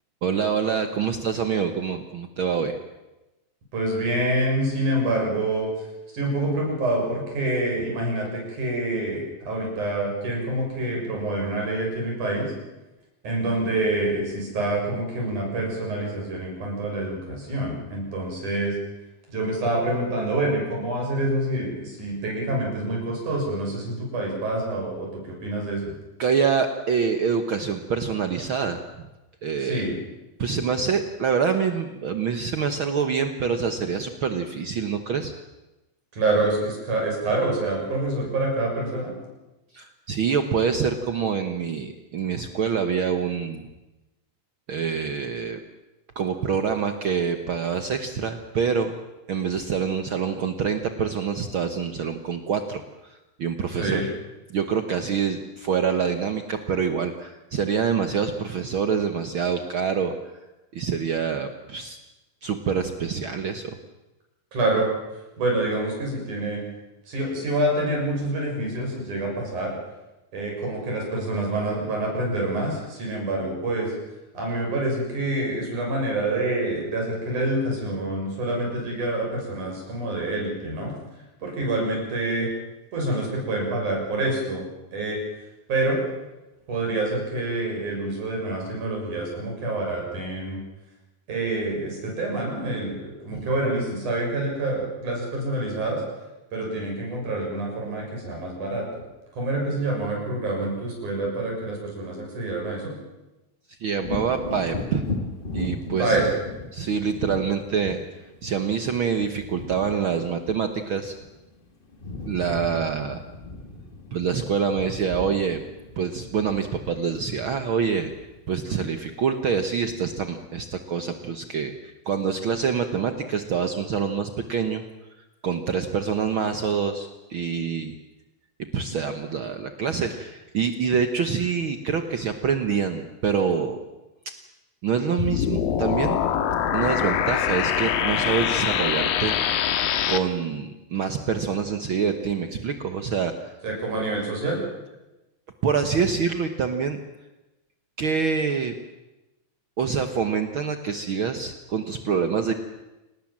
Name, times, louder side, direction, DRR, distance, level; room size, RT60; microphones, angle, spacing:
voice 1, 0.2-2.8 26.2-28.8 29.4-29.9 30.4-35.3 39.7-43.7 44.7-45.6 46.1-48.9 49.3-54.1 54.5-60.4 60.7-62.0 62.4-63.8 93.3-93.5 103.8-105.0 105.5-106.3 106.7-111.1 112.3-113.2 114.1-115.6 116.0-118.1 118.5-124.8 125.4-127.9 128.7-133.8 134.8-136.2 136.7-139.4 140.1-143.5 145.6-147.0 148.0-148.7 149.8-152.5, right 6 dB, 85° right, 7 dB, 1.1 m, -26 dB
voice 2, 3.7-5.7 6.1-12.5 13.2-18.8 19.3-25.9 29.6-29.9 36.1-39.1 53.7-54.1 64.5-64.9 65.4-66.6 67.1-69.7 70.3-73.9 74.3-80.9 81.4-82.5 82.9-84.6 84.9-85.2 85.7-86.0 86.7-90.6 91.3-96.0 96.5-98.8 99.4-103.0 106.0-106.3 143.6-144.6, right 2 dB, 55° right, -1 dB, 8.2 m, -26 dB
Wind / Thunder, 104.0-111.6 111.8-119.1 119.5-119.6, left 3 dB, 35° left, 0.8 m, -37 dB
sound 1, 135.2-140.2, left 9 dB, 75° left, 3.0 m, -24 dB
27.5 x 19.0 x 7.5 m, 1.0 s
omnidirectional pair, 4.2 m